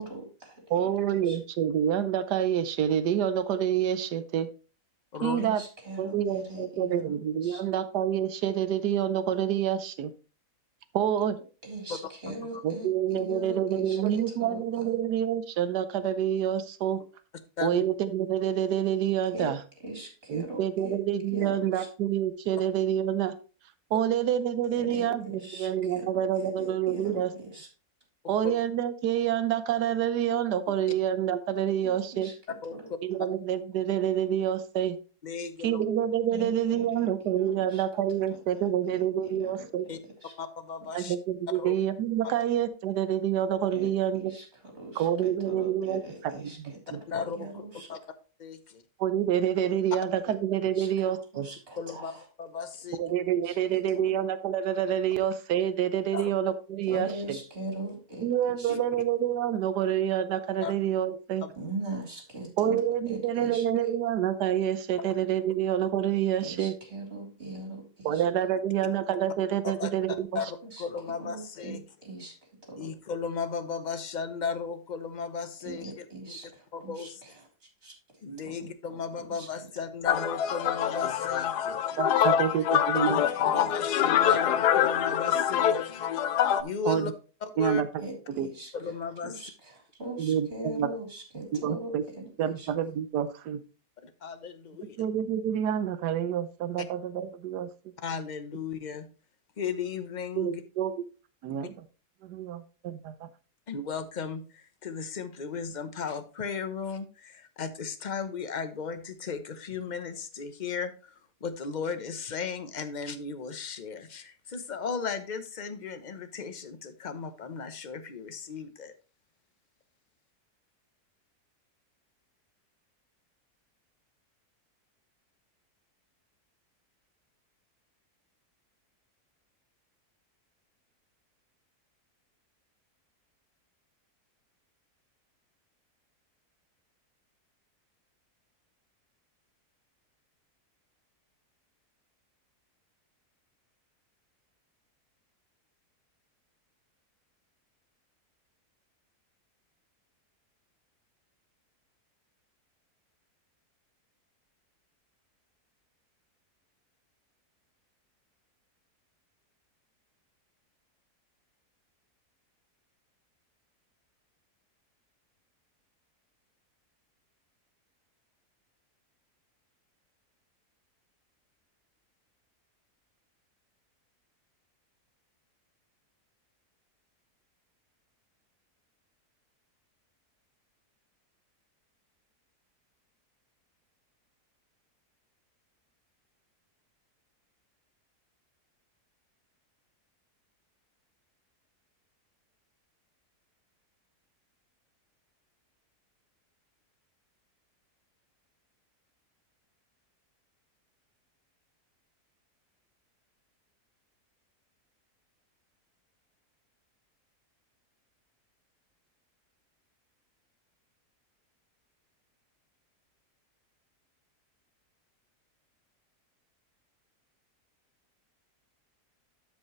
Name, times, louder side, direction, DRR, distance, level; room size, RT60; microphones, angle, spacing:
voice 1, 0.0-1.4 5.4-7.1 7.4-7.6 11.6-14.9 19.3-19.5 19.8-21.0 21.3-21.9 24.8-26.1 26.4-27.7 31.8-32.3 32.7-32.9 36.3-37.1 37.4-37.8 38.9-39.7 40.2-40.3 43.7-43.9 44.2-47.0 47.4-47.9 50.8-52.2 53.4-54.0 56.9-58.3 58.6-58.7 61.5-63.6 66.4-68.2 70.7-70.8 71.2-72.3 72.6-72.9 75.6-77.4 77.8-77.9 78.4-78.7 79.2-79.5 82.2-82.3 83.5-83.8 84.2-84.4 88.0-88.7 89.2-92.3 92.6-92.7, right 1 dB, 35° right, 1 dB, 3.6 m, -41 dB
voice 2, 0.7-4.5 5.2-5.6 6.0-10.1 10.9-11.4 12.6-17.0 17.6-19.6 20.3-23.3 23.9-27.3 28.3-32.3 33.0-35.0 35.6-39.9 40.9-44.3 45.0-47.0 49.0-51.5 53.0-57.4 58.2-61.4 62.6-66.7 68.0-70.3 82.0-83.2 86.9-87.1 87.6-87.9 88.4-88.5 90.2-90.9 91.6-92.0 92.4-93.6 95.0-97.7 100.4-100.9 101.4-101.9 102.2-103.3, right 10 dB, 85° right, 12 dB, 1.3 m, -27 dB
voice 3, 5.1-5.5 11.9-12.0 12.5-12.6 17.6-17.8 28.4-28.5 32.6-32.7 35.2-35.8 39.9-40.0 40.4-41.1 41.5-41.7 42.2-42.3 46.9-47.5 47.7-48.0 48.4-48.8 51.8-52.1 52.4-53.0 56.1-56.3 58.7-58.8 60.6-60.7 69.6-69.9 70.3-71.8 72.8-76.1 76.7-77.2 78.2-81.8 83.4-86.1 86.6-87.1 87.4-87.8 88.7-89.3 94.0-95.0 98.0-99.1 99.6-100.6 103.7-110.9 111.4-118.9, left 5 dB, 35° left, 9 dB, 0.8 m, -35 dB
sound 1, 80.1-86.6, left 9 dB, 85° left, 1.3 m, -25 dB
12.5 x 5.4 x 3.1 m, 0.35 s
omnidirectional pair, 1.7 m